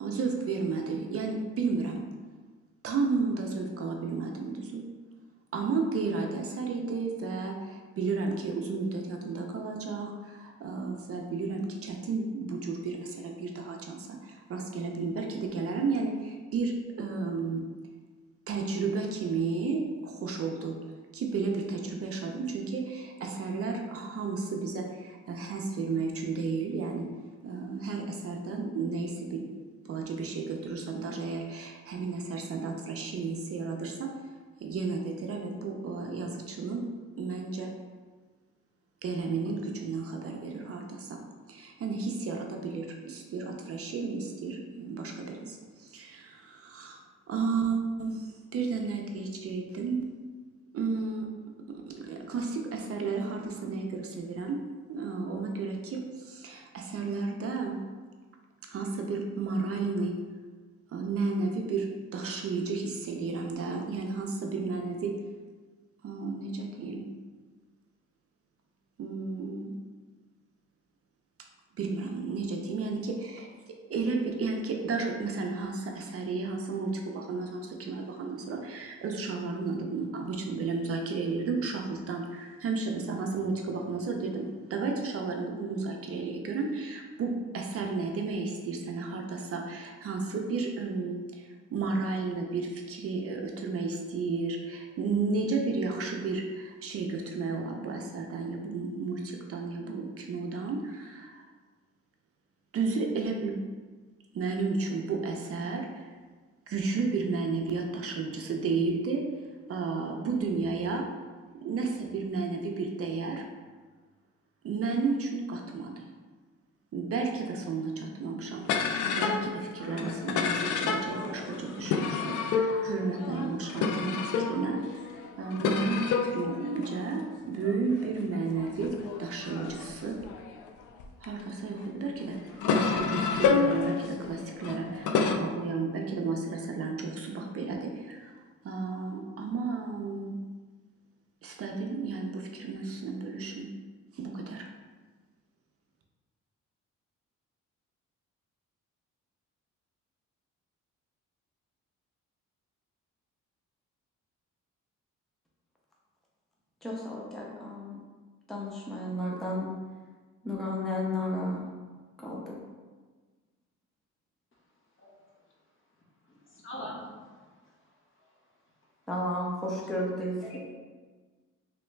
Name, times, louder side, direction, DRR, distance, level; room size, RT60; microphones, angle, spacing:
voice 1, 0.0-2.0 2.8-4.8 5.5-17.6 18.5-20.7 21.1-27.1 27.4-29.5 29.8-34.1 34.6-36.8 37.2-37.7 39.0-41.2 41.5-47.0 47.3-50.1 50.7-51.3 51.7-54.6 54.9-57.8 58.6-60.1 60.9-61.9 62.1-65.1 66.0-67.1 69.0-69.7 71.7-73.5 73.9-101.4 102.7-103.5 104.3-106.1 106.7-109.2 109.7-111.1 111.6-113.4 114.6-116.1 116.9-125.1 125.4-127.2 127.5-128.9 129.2-130.2 131.2-138.3 138.6-140.4 141.4-143.7 144.1-144.7, right 4 dB, 50° right, 2 dB, 0.5 m, -33 dB
sound 1, 118.6-131.3 131.9-135.3, left 5 dB, 80° left, 0.4 m, -30 dB
voice 2, 156.8-158.0 158.5-159.7 160.4-161.7 162.2-162.7 169.1-170.4, left 1 dB, ahead, -3 dB, 0.5 m, -33 dB
voice 3, 166.3-167.5 167.9-168.0 170.4-170.6, equal, 40° left, -3 dB, 1.0 m, -43 dB
3.1 x 2.9 x 3.2 m, 1.4 s
cardioid pair, 90°, 30 cm